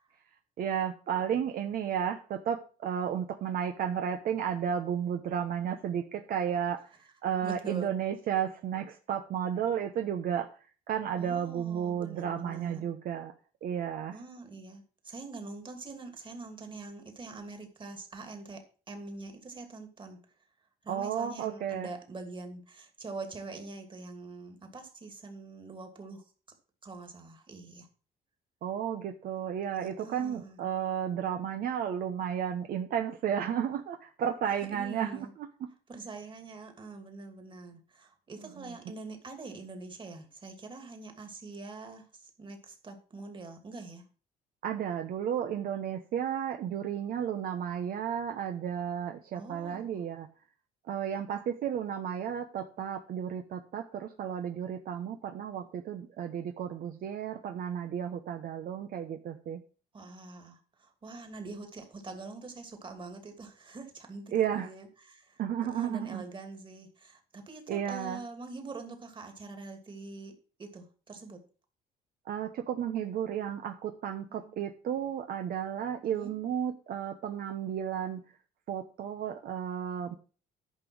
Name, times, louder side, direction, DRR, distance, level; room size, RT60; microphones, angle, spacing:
voice 1, 0.6-6.9 7.2-10.5 10.9-13.3 13.6-14.2 20.9-21.9 28.6-35.7 38.4-38.7 44.6-50.3 50.9-59.6 64.3-64.7 65.4-66.2 67.7-68.2 72.3-78.2 78.7-80.1, right 9 dB, 60° right, 6 dB, 1.0 m, -33 dB
voice 2, 7.4-8.0 11.2-12.9 14.1-18.6 18.9-20.2 20.8-26.3 26.8-27.9 29.8-30.6 34.6-35.3 35.9-44.0 49.3-50.0 59.9-65.4 65.7-71.4 74.3-74.5 76.0-76.4, right 3 dB, 30° right, 5 dB, 2.6 m, -44 dB
11.0 x 5.4 x 6.2 m, 0.38 s
cardioid pair, 110°, 17 cm